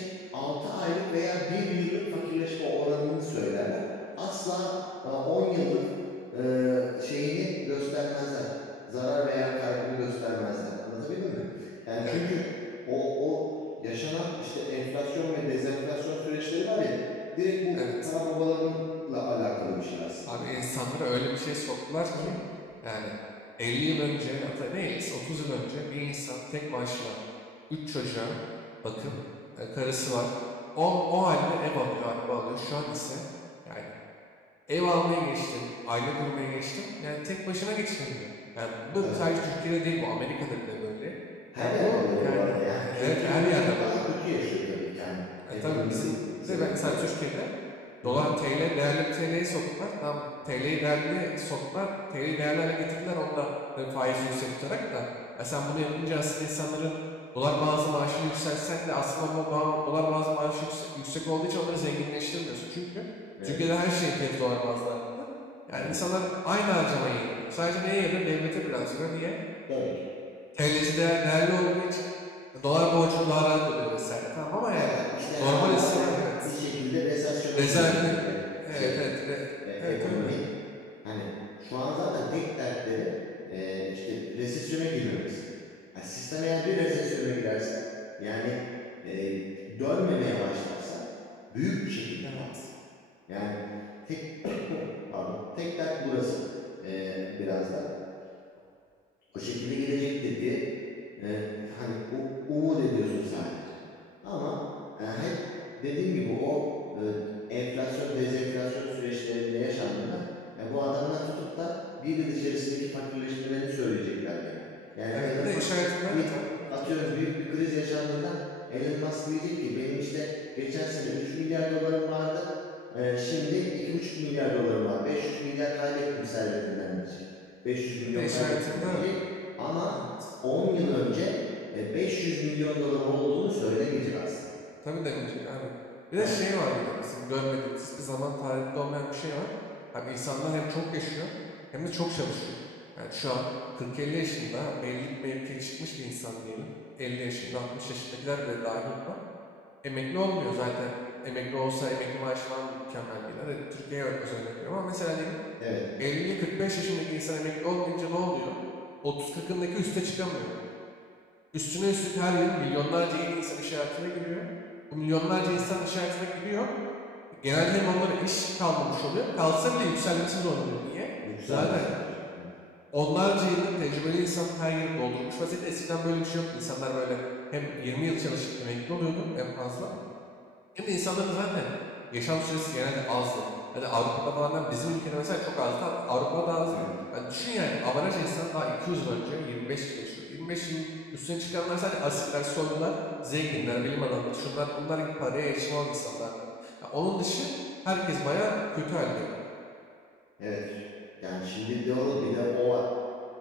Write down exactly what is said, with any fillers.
altı aylık veya bir yıllık fakirleşme oranını söylerler. Asla on yıllık e, şeyini göstermezler. Zarar veya kaybını göstermezler. Anlatabildim mi? Yani çünkü o, o yaşanan işte enflasyon ve dezenflasyon süreçleri var ya, direkt bu Evet. para babalarınla alakalı bir şey aslında. Abi insanlara öyle bir şey soktular ki Hı. yani elli yıl önce hatta neyse otuz yıl önce bir insan tek başına üç çocuğa bakıp e, karısı var. O, o halde ev alıyor, araba alıyor. Şu an ise yani ev almaya geçtim, aile kurmaya geçtim. Yani tek başına geçinemiyor. Yani bu Evet. sadece Türkiye'de değil, bu Amerika'da bile böyle. Her Yani yerde bu oluyor bu yani arada yani. evet her Türkiye'de yerde daha böyle. kötü yaşıyor tabii yani. E tabii bizim Hepimizin bize ben mesela sebepleri. Türkiye'de dolar T L değerli T L'yi soktular. Tam T L'yi değerli soktular. T L'yi değerli hale getirdiler onda tabii faiz yüksek tutarak da. Ya sen bunu yapınca aslında insanların dolar bazı maaşını yükseltsen de aslında o ba- dolar bazı maaşı yüksek, yüksek olduğu için onları zenginleştirmiyorsun. Çünkü Evet. Türkiye'de her şey fiyatı dolar bazlarında. Yani insanlar aynı harcamayı yapıyor. Sadece neye yarıyor? Devlete biraz yarıyor. Niye? Tabii ki. T L'si değer, değerli olduğu için dolar borcunu daha rahat ödüyor vesaire. Tamam ama yani Evet, işte her normal ise zaman evet. bir şekilde resesyona Rezerv, sürüklüyor evet şey evet re- e, evet ekonomi. öyle. Hani şu an zaten tek dertleri e, işte resesyona girmemiz. Yani sistem eğer bir resesyona girerse, yani e, dönmemeye başlarsa büyük bir şekilde Evet. patlar. Yani tek pardon, tek dert burası e, biraz da. O şekilde gelecektir diye e, hani u- umut ediyorsun sadece. Ama e, hep dediğim gibi o e, enflasyon, dezenflasyon süreçlerinde yaşandığında e, bu adamlar tutup da bir yıl içerisindeki fakirleşmelerini söyleyecekler yani. Yani Evet bir Elon de Musk işaretler bir tabii. atıyorum büyük bir kriz yaşandığında Elon Musk diyecek ki benim işte geçen sene üç milyar dolarım vardı. e, şimdi iki buçuk milyar dolarım var. beş yüz milyar kaybettim servetimden diyecek. beş yüz Bir de milyon kaybettim işaretinde diyecek. Ama evet. on yıl önce e, beş yüz milyon dolar olduğunu söylemeyecek aslında. Tabii demeyecek abi. Bir de şey var bir de bizim görmediğimiz bir zaman tarihinde olmayan bir şey var. Hani insanlar hem çok yaşıyor hem de çok çalışıyor. Yani şu an kırk elli yaşında belli bir mevkiye çıkmış bir insan diyelim. elli yaşında, altmış yaşındakiler bile dahil buna. Emekli olmuyor zaten. Emekli olsa emekli maaşı var mı mükemmel değil. Hadi Türkiye'ye özel yapıyorum ama mesela diyelim Evet. elli kırk beş yaşındaki insan emekli olmayınca ne oluyor? otuz kırkındaki üste çıkamıyor. Üstüne üstlük her yıl milyonlarca yeni insan iş hayatına giriyor. Bu milyonlarca insan iş hayatına giriyor. Genelde hem onlara iş kalmamış oluyor. Kalsa bile yükselmesi zor oluyor. Niye? Zaten Yükselmez. onlarca yıllık tecrübeli insan her yıl doldurmuş vaziyette. Eskiden böyle bir şey yoktu. İnsanlar böyle hem yirmi yıl çalışıp emekli oluyordu en fazla. Hem de insanların zaten yaşam süresi genelde azdı. Yani Avrupa'da falan bizim ülkede mesela çok azdı. Avrupa'da daha az. Evet. Yani düşün yani avaraj insan daha iki yüz yıl önce yirmi beş yıl yaşıyor. yirmi beş yıl üstüne çıkanlar sadece asitler, soylular, zenginler, bilim adamları, şunlar bunlar gibi paraya erişim olan insanlar. Yani onun dışı herkes bayağı kötü halde. Evet. Yani şimdi doğru bir de o var.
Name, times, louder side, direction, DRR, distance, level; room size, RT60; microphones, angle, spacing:
voice 1, 0.0-3.8 4.2-4.8 5.0-5.9 6.3-8.5 8.9-12.4 12.9-13.4 13.8-17.0 17.3-18.8 19.1-20.4 22.1-22.4 29.0-29.2 39.0-39.2 41.5-45.2 45.5-47.0 48.0-48.3 50.4-50.5 63.4-63.6 65.7-66.0 69.7-70.0 74.7-76.1 76.4-78.4 78.7-78.9 79.6-80.4 81.0-81.3 81.6-83.1 83.5-85.5 85.9-87.8 88.2-88.6 89.0-91.0 91.5-92.5 93.3-93.6 94.1-96.4 96.8-97.9 99.3-100.7 101.2-103.8 104.2-104.6 105.0-105.4 105.8-107.2 107.5-110.2 110.6-114.6 115.0-115.6 116.1-116.3 116.7-118.4 118.7-122.5 122.9-127.2 127.6-129.1 129.6-130.1 130.4-131.4 131.7-134.5 136.2-136.3 155.6-155.8 171.2-172.0 172.4-172.5 186.7-186.9 193.5-193.8 200.4-200.8 201.2-202.8, left 3 dB, 75° left, -6 dB, 0.7 m, -30 dB
voice 2, 20.3-22.3 22.8-23.1 23.6-27.2 27.7-28.4 28.8-29.1 29.5-30.3 30.7-33.2 33.7-33.9 34.7-38.3 38.6-41.1 41.6-44.0 45.5-46.2 46.4-47.5 48.0-53.5 53.8-55.0 55.4-56.9 57.3-63.0 63.4-65.3 65.7-69.3 70.5-72.1 72.5-75.0 75.4-76.3 77.6-78.2 78.6-79.5 79.8-80.3 86.8-87.0 92.2-92.7 115.1-116.9 128.1-129.0 129.9-130.3 134.8-135.7 136.1-139.5 139.9-141.3 141.7-142.6 143.0-143.5 143.8-146.7 147.0-149.2 149.8-151.0 151.2-155.3 156.0-158.5 159.0-160.5 161.5-164.4 164.9-166.7 167.4-171.1 171.5-171.9 172.9-177.2 177.5-179.9 180.8-181.7 182.1-183.5 183.7-186.7 187.1-192.9 193.2-196.3 196.6-197.5 197.8-199.3, left 1 dB, 15° left, -2 dB, 0.4 m, -30 dB
5.9 x 2.1 x 3.4 m, 2.3 s
cardioid pair, 110°, 17 cm